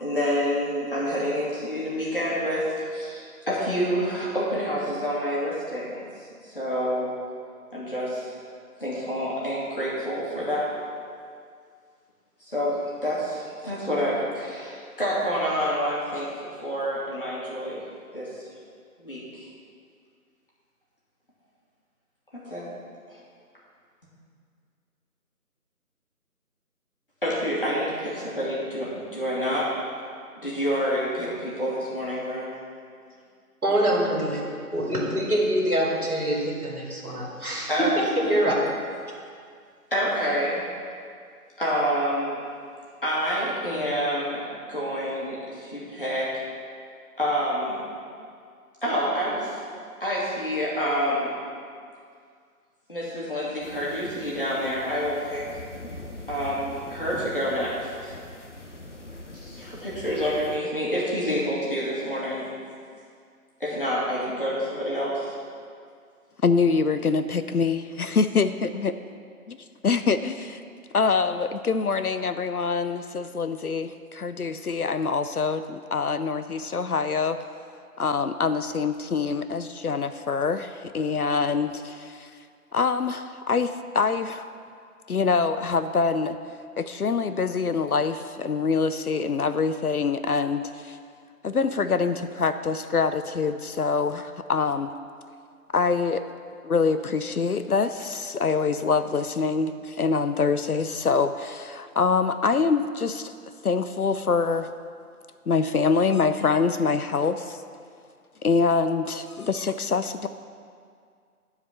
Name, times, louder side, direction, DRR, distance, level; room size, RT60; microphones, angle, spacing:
voice 1, 0.0-6.0 6.4-7.1 7.7-8.4 8.8-10.7 12.4-17.8 18.1-18.3 19.0-19.5 22.5-22.7 27.2-29.7 30.4-32.5 37.7-37.9 39.9-40.7 41.6-42.4 43.0-44.4 44.7-46.3 47.2-47.8 48.8-49.6 50.0-51.3 52.9-55.4 56.3-58.1 59.4-62.5 63.6-65.4, equal, 35° left, -7 dB, 2.4 m, -28 dB
voice 2, 33.6-34.4 34.7-37.7 38.0-38.5, right 1 dB, 70° right, -3 dB, 2.4 m, -25 dB
sound 1, 53.6-60.6, left 2 dB, 50° left, 0.9 m, -43 dB
voice 3, 66.4-68.9 69.5-69.6 69.8-70.6 70.9-77.4 78.0-82.3 82.7-84.4 85.1-86.4 86.8-91.0 91.4-94.9 95.7-96.3 96.6-103.3 103.6-104.7 105.5-107.6 108.4-110.3, left 5 dB, 75° left, 12 dB, 0.6 m, -25 dB
10.5 x 4.9 x 6.8 m, 2.2 s
figure-of-eight pair, 170°, 45 cm